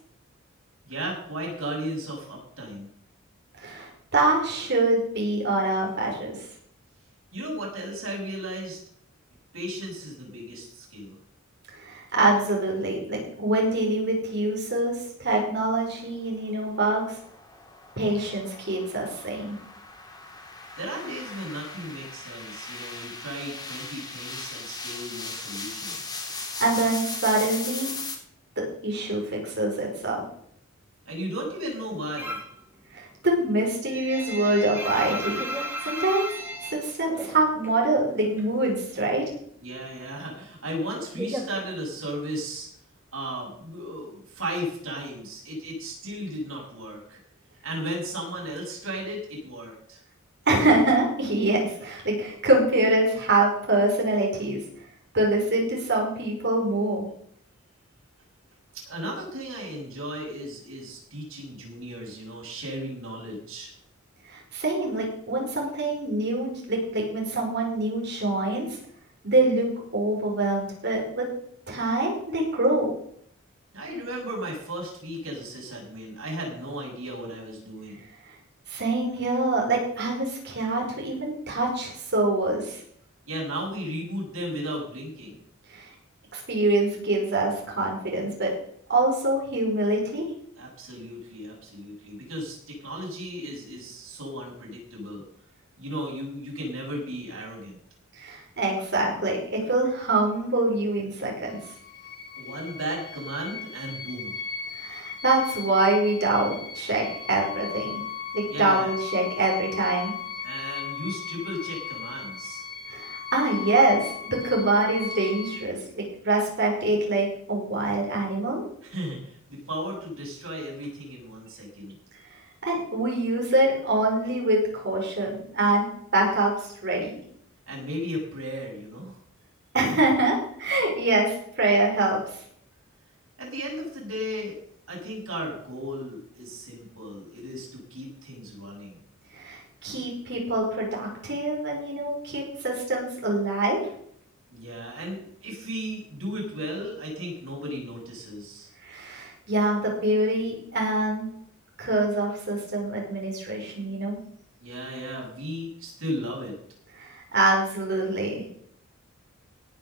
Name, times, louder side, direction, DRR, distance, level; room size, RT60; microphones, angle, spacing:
voice 1, 0.8-2.9 7.3-8.8 9.5-11.2 20.7-26.0 31.0-32.5 39.6-42.7 43.1-47.2 47.6-50.0 58.7-63.7 73.7-78.1 83.3-85.4 90.6-95.2 95.8-97.8 102.4-104.3 108.5-108.9 110.4-112.6 118.8-121.9 127.7-129.2 133.4-134.6 134.9-139.0 144.5-148.7 154.6-156.5, equal, 80° right, -2 dB, 6.6 m, -35 dB
voice 2, 3.6-6.3 11.8-14.9 15.2-17.1 18.0-19.5 26.6-27.9 28.6-30.2 32.9-35.4 35.8-36.3 36.8-39.2 50.4-54.6 55.1-57.1 64.3-68.7 69.2-71.3 71.7-72.9 78.7-82.8 85.7-85.9 86.3-88.5 88.9-90.2 98.1-101.6 104.7-108.0 108.3-110.1 112.9-118.6 122.6-125.9 126.1-127.1 129.7-132.2 139.3-143.8 148.8-151.3 151.8-154.2 157.0-158.4, right 2 dB, 55° right, -1 dB, 5.1 m, -25 dB
sound 1, 16.1-28.1, left 3 dB, 20° left, 2.7 m, -38 dB
sound 2, 32.2-32.6 33.0-37.8 38.1-39.2 39.4-42.3, equal, 10° right, 2.0 m, -35 dB
sound 3, 101.5-115.6, left 6 dB, 60° left, 4.3 m, -37 dB
17.5 x 6.4 x 6.8 m, 0.65 s
head